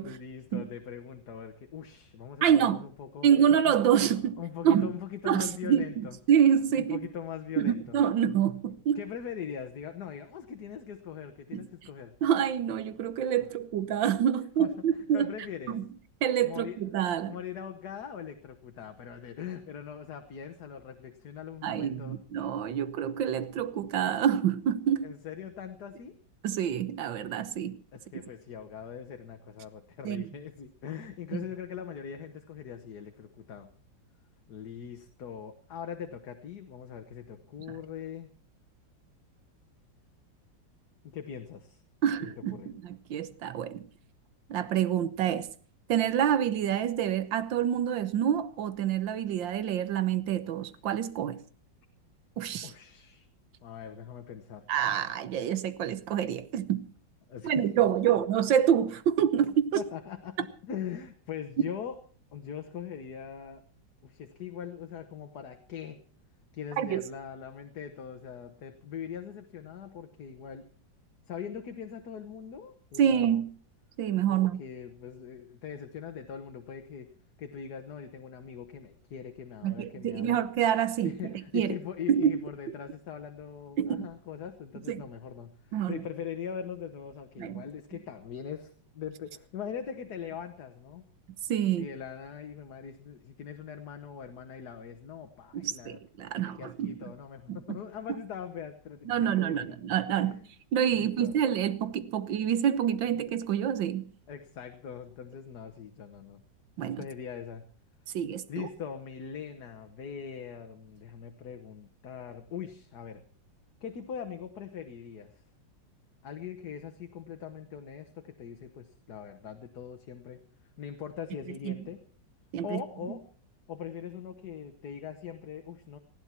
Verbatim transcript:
Listo, te pregunto, a ver qué. Uy, vamos a Ay, hacer uno no, un poco, ninguno de los dos. un poquito, un poquito No, más sí, violento. sí, Un sí. poquito más violento. No, no. ¿Qué preferirías? Diga, no, digamos que tienes que escoger, que tienes que escoger. Ay, no, yo creo que electrocutada. ¿Cuál prefieres? ¿Morir, Electrocutada. morir ahogada o electrocutada? Pero, de- pero no, o sea, piénsalo, reflexiónalo un Ay, momento. no, yo creo que electrocutada. ¿En serio tanto así? Sí, la verdad, sí. Es Sí, que sí. pues sí, ahogado debe ser una cosa Sí. terrible, sí. Incluso yo creo que la mayoría de gente escogería así, electrocutado. Listo. Ahora te toca a ti. Vamos a ver qué se te ocurre. ¿Qué piensas? ¿Qué se te ocurre? Aquí está, bueno. La pregunta es, ¿tener las habilidades de ver a todo el mundo desnudo o tener la habilidad de leer la mente de todos? ¿Cuál escoges? Uy, Uy, a ver, déjame pensar. ah, ya, ya sé cuál escogería. Bueno, Sí. yo, yo, no sé tú. Pues yo, yo escogería. Uy, es que igual, o sea, como para qué quieres Ay, leer Dios. la, la mente de todos. O sea, te vivirías decepcionada porque igual, sabiendo qué piensa todo el mundo, o sea, Sí, sí, mejor como no. que pues, eh, te decepcionas de todo el mundo. Puede que, que tú digas, no, yo tengo un amigo que me quiere, que me adora, que me Sí, ama. mejor quedar así, que te Y, y quiere. por, y- y por detrás está hablando ajá, cosas, entonces no, Sí, mejor no. mejor Pre- no. Preferiría verlos de todos, aunque Bueno, igual es que también es... de- Imagínate que te levantas, ¿no? Y de sí, la nada, hijo de madre, si si tienes un hermano o hermana y la ves, no, paila, sí, qué claro. asquito, no, mejor. Ambas estaban feas, pero No, no, no, no, no, no, no. No, y listo. viste el, el poqui- po- y viste el poquito de gente que escogió, sí. Exacto, entonces no, sí, no, no, no. Yo Bueno, escogería esa. sigues tú. Listo, Milena, a ver, déjame preguntar. Uy, a ver, ¿qué tipo de amigo preferirías? Alguien que es así completamente honesto, que te dice pues la verdad de todo siempre, no importa si es Siempre, siempre, hiriente, o, siempre. o, o prefieres uno que te diga siempre, uy, no,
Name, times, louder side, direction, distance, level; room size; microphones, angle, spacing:
voice 1, 0.0-3.3 3.6-3.7 4.4-6.1 6.8-8.0 8.9-12.1 14.6-15.8 16.4-16.8 17.3-22.2 25.0-26.1 27.9-33.7 34.5-38.3 41.1-41.8 42.2-42.7 52.6-53.3 53.6-54.7 57.3-57.7 58.1-58.2 59.7-61.9 62.3-63.6 64.0-66.0 66.5-70.6 71.3-73.4 74.3-77.1 77.4-80.4 81.0-91.0 91.8-96.0 96.6-99.8 100.1-100.5 100.9-101.4 102.2-102.3 103.1-103.2 104.3-106.4 106.9-107.6 108.5-113.2 113.8-115.4 116.2-120.4 120.8-122.0 122.6-123.2 123.7-126.0, left 8 dB, 60° left, 1.7 m, -41 dB
voice 2, 2.4-2.9 3.2-4.9 5.2-7.0 7.6-9.0 11.5-11.7 12.2-15.3 15.7-15.8 16.2-17.4 21.6-25.1 26.4-27.8 30.0-30.3 31.3-31.4 42.0-42.6 42.8-43.8 44.5-45.5 45.9-51.4 52.4-52.7 54.7-56.8 57.4-59.8 66.8-67.0 73.0-73.5 74.0-74.6 79.6-81.7 82.1-82.4 83.8-84.1 84.9-85.0 85.7-86.0 87.4-87.7 91.5-91.9 95.5-96.9 97.5-97.8 99.1-100.4 100.7-104.1 106.8-107.0 108.1-108.7 121.6-121.7 122.5-122.8, right 9 dB, 85° right, 1.7 m, -27 dB
19.5 x 14.5 x 4.4 m
omnidirectional pair, 2.0 m